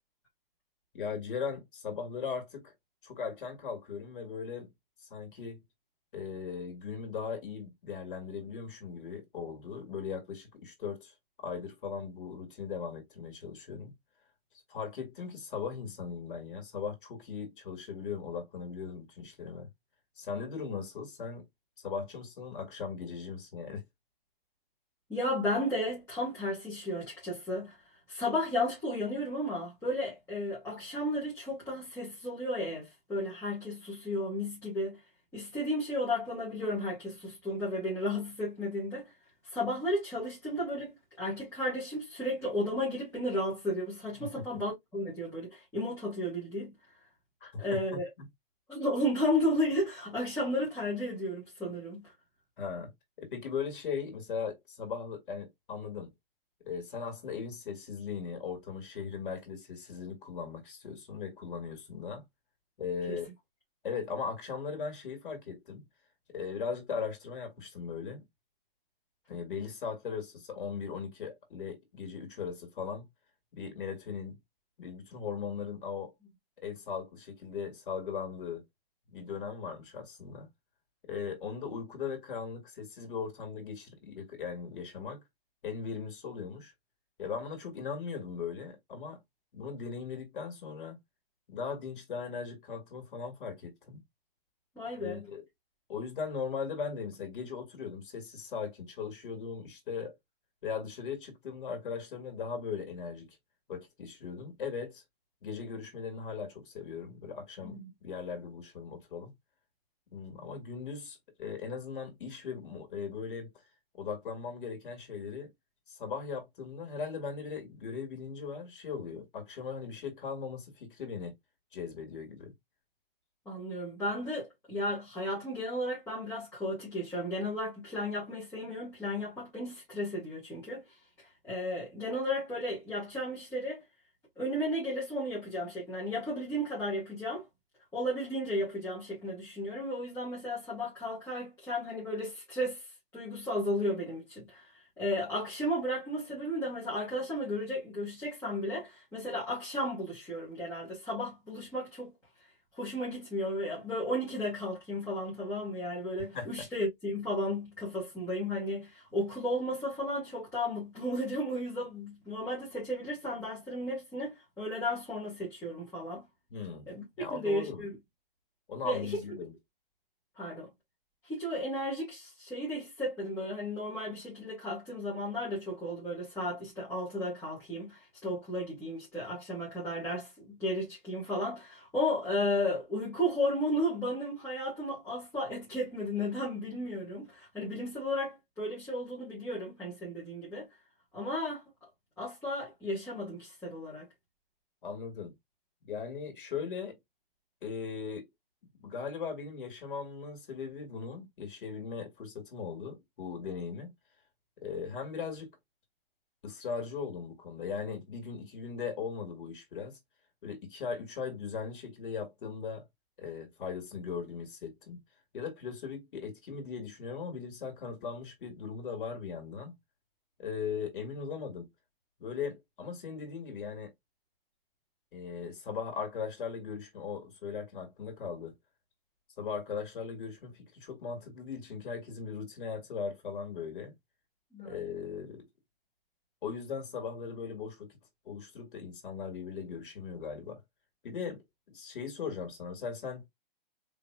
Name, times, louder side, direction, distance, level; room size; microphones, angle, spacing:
voice 1, 0.9-2.7 3.0-4.7 5.1-5.6 6.1-11.1 11.4-13.9 14.7-19.7 20.2-21.4 21.8-23.8 44.2-44.5 47.4-48.3 52.6-52.9 53.2-56.1 56.6-62.2 62.8-63.3 63.8-65.8 66.3-68.2 69.3-73.1 73.5-74.4 74.8-76.1 76.6-78.6 79.1-80.5 81.1-85.2 85.6-86.7 87.2-89.2 89.5-91.0 91.5-94.0 94.9-95.4 95.9-100.2 100.6-103.3 103.7-105.0 105.4-109.3 110.1-113.5 113.9-115.5 115.9-121.3 121.7-122.5 156.3-156.5 166.5-166.9 167.2-167.9 168.7-169.5 194.8-195.3 195.8-197.0 197.6-198.3 198.8-203.9 204.6-205.5 206.4-210.0 210.4-212.8 213.2-215.0 215.3-219.7 220.4-221.7 222.2-223.9 225.1-228.6 229.4-233.9 234.6-235.5 236.4-238.0 238.2-240.6 241.0-243.3, left 6 dB, 60° left, 2.3 m, -38 dB
voice 2, 25.1-35.0 35.3-39.1 39.4-46.7 47.6-48.0 48.7-52.1 63.1-63.2 94.8-95.3 107.6-107.9 123.5-133.8 134.4-137.5 137.9-152.1 152.7-166.2 166.9-167.0 167.3-168.0 168.8-169.2 170.4-170.7 171.2-190.7 191.1-191.6 192.2-194.1 234.5-234.8, left 1 dB, 10° left, 2.0 m, -34 dB
4.8 x 3.4 x 2.4 m
hypercardioid pair, 160°, 30 cm